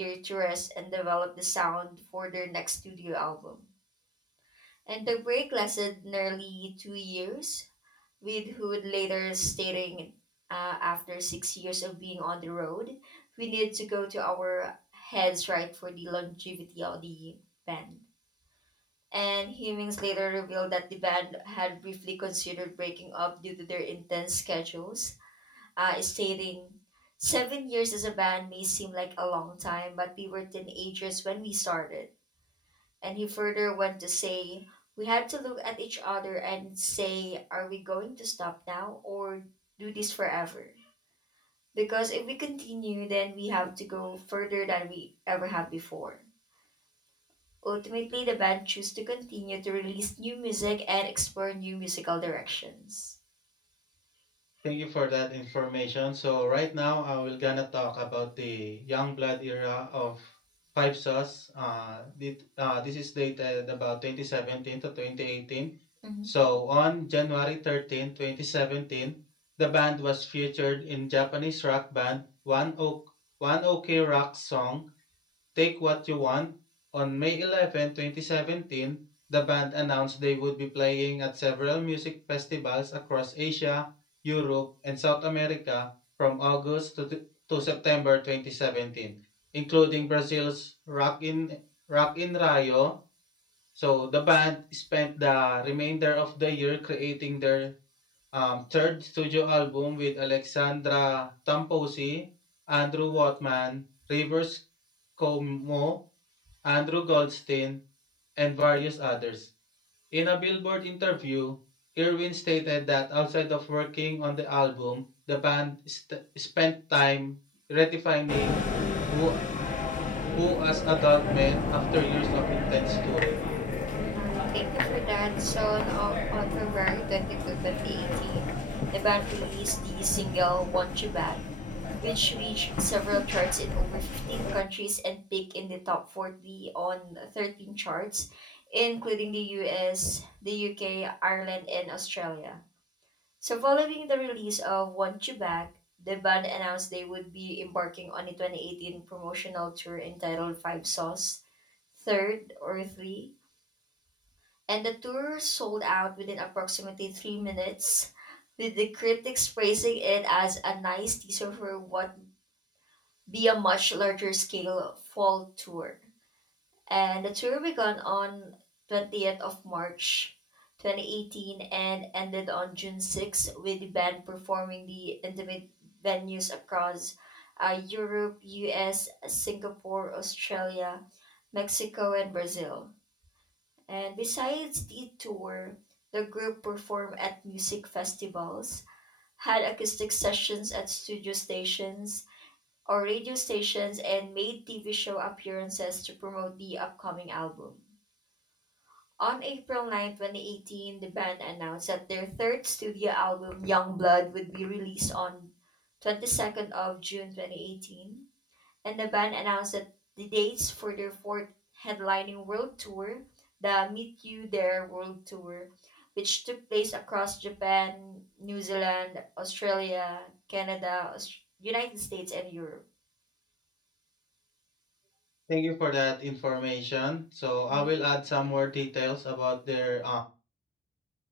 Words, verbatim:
to rest and develop the sound for their next studio album. And the break lasted nearly two years, with Hood later stating, uh, after six years of being on the road, we need to go to our heads right for the longevity of the band. And Hemmings later revealed that the band had briefly considered breaking up due to their intense schedules, uh, stating, Seven years as a band may seem like a long time, but we were teenagers when we started. And he further went to say, We had to look at each other and say, Are we going to stop now or do this forever? Because if we continue, then we have to go further than we ever have before. Ultimately, the band chose to continue to release new music and explore new musical directions. Thank you for that information. So right now, I will gonna talk about the young blood era of Five Sauce. Uh, this, uh, this is dated about twenty seventeen to twenty eighteen. Mhm. So on January thirteenth, twenty seventeen, the band was featured in Japanese rock band One Ok One OK Rock song Take What You Want. On May eleventh, twenty seventeen, the band announced they would be playing at several music festivals across Asia, Europe, and South America from August to, to September twenty seventeen, including Brazil's Rock in Rock in Rio. So the band spent the remainder of the year creating their um, third studio album with Alexandra Tamposi, Andrew Watman, Rivers Como, Andrew Goldstein, and various others. In a Billboard interview, Irwin stated that outside of working on the album, the band st- spent time redefining who, who as adult men after years of intense touring. Thank you for that. So on, on February twenty-second, twenty eighteen, the band released the single Want You Back, which reached several charts in over fifteen countries and peaked in the top forty on thirteen charts, including the U S, the U K, Ireland, and Australia. So, following the release of Want You Back, the band announced they would be embarking on a twenty eighteen promotional tour entitled Five Sauce, Third or Three, and the tour sold out within approximately three minutes, with the critics praising it as a nice teaser for what be a much larger scale fall tour. And the tour began on twentieth of March twenty eighteen and ended on June sixth with the band performing the intimate venues across uh, Europe, U S, Singapore, Australia, Mexico, and Brazil. And besides the tour, the group performed at music festivals, had acoustic sessions at studio stations or radio stations, and made T V show appearances to promote the upcoming album. On April ninth, twenty eighteen, the band announced that their third studio album, Young Blood, would be released on twenty-second of June twenty eighteen, and the band announced that the dates for their fourth headlining world tour, the Meet You There World Tour, which took place across Japan, New Zealand, Australia, Canada, Aus- United States, and Europe. Thank you for that information. So I Mhm. will add some more details about their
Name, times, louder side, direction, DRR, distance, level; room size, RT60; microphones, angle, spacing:
voice 1, 0.0-3.6 4.6-7.6 8.2-10.1 10.5-17.3 17.7-18.0 19.1-26.7 27.2-32.0 33.0-39.4 39.8-40.7 41.7-46.2 47.6-53.1 66.0-66.3 124.1-131.4 132.0-142.6 143.4-145.6 146.0-151.4 152.1-153.3 154.7-162.2 163.3-165.9 166.9-168.5 168.9-170.3 170.8-175.6 176.0-182.9 183.9-185.7 186.1-189.0 189.4-192.5 192.9-197.7 199.2-205.5 206.0-208.2 208.8-209.8 210.2-211.4 211.8-213.2 213.6-215.6 215.9-222.8 227.7-227.9, right 1 dB, 20° right, 3 dB, 0.8 m, -32 dB
voice 2, 54.6-60.3 60.8-62.3 62.6-65.7 66.2-69.1 69.6-72.9 73.4-74.8 75.6-76.5 76.9-79.0 79.3-83.8 84.2-85.9 86.2-87.2 87.5-89.1 89.5-91.6 91.9-92.9 93.8-97.7 98.3-102.2 102.7-103.8 104.1-104.6 105.2-106.0 106.6-107.8 108.4-109.5 110.1-111.5 112.0-115.0 115.3-117.3 117.7-118.6 119.1-119.4 120.3-123.5 225.5-230.2, left 3 dB, 60° left, 3 dB, 0.8 m, -28 dB
sound 1, 118.3-134.6, left 4 dB, 45° left, 0.4 m, -31 dB
2.4 x 2.3 x 2.4 m, 0.27 s
cardioid pair, 50°, 19 cm